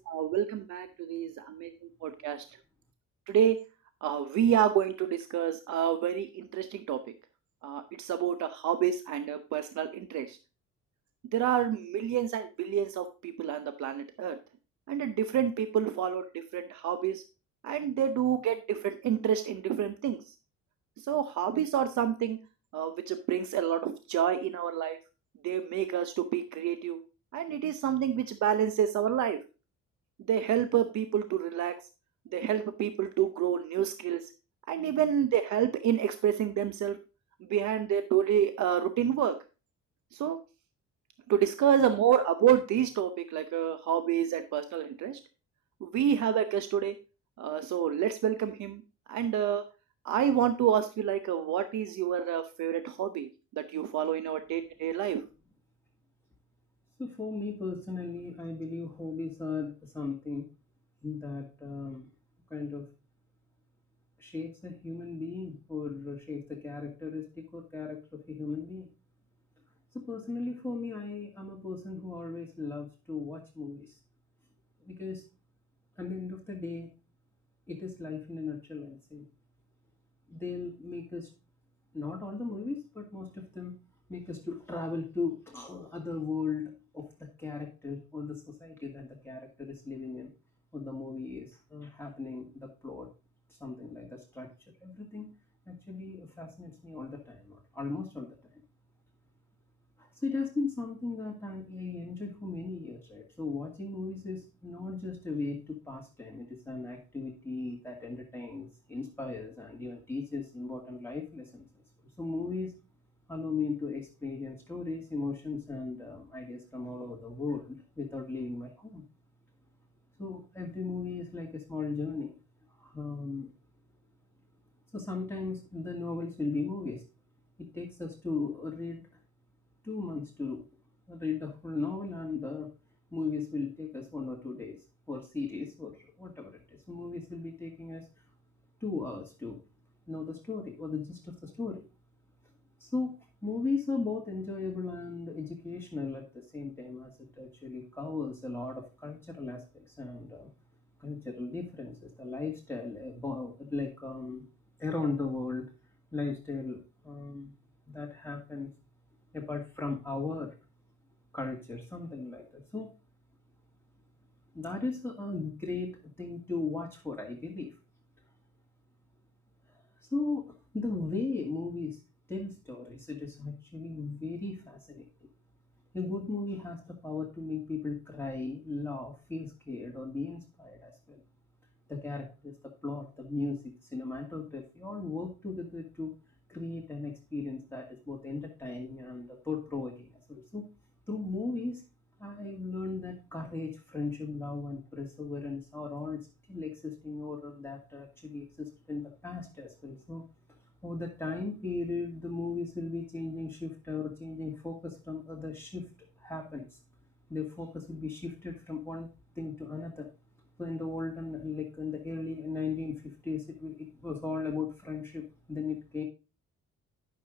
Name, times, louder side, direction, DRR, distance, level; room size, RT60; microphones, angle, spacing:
voice 1, 0.0-2.5 3.3-3.6 4.0-7.0 7.6-10.4 11.3-14.4 14.9-17.2 17.6-20.3 21.0-22.4 22.7-25.0 25.4-27.0 27.3-29.4 30.3-31.7 32.3-34.3 34.7-37.0 37.4-39.4 40.1-40.4 41.3-45.2 45.8-46.9 47.4-48.8 49.1-49.6 50.0-55.2, right 10 dB, 70° right, 11 dB, 0.7 m, -28 dB
voice 2, 57.0-60.5 61.0-62.1 62.5-62.8 64.2-68.9 69.9-74.0 74.8-75.2 76.0-76.9 77.7-79.2 80.3-81.3 81.9-83.8 84.1-90.3 90.7-93.1 93.6-94.5 94.8-95.3 95.7-98.4 100.0-111.7 112.2-112.7 113.3-119.0 120.2-122.3 122.8-123.5 124.9-127.0 127.6-129.0 129.8-130.6 131.1-132.7 133.1-134.8 135.1-138.1 138.8-139.6 140.1-141.8 142.8-143.1 143.4-150.5 151.0-154.5 154.8-155.7 156.1-157.5 157.9-158.7 159.3-160.5 161.3-162.9 164.5-167.7 169.7-169.8 170.1-172.0 172.3-175.1 175.9-181.2 181.9-186.1 186.5-190.7 191.1-191.8 192.2-196.2 196.5-200.2 200.8-205.9 206.2-206.8 207.3-209.1 209.4-210.1 210.6-215.2 215.5-216.0, left 3 dB, 5° left, -2 dB, 2.3 m, -37 dB
9.3 x 6.8 x 3.8 m, 0.31 s
cardioid pair, 90°, 30 cm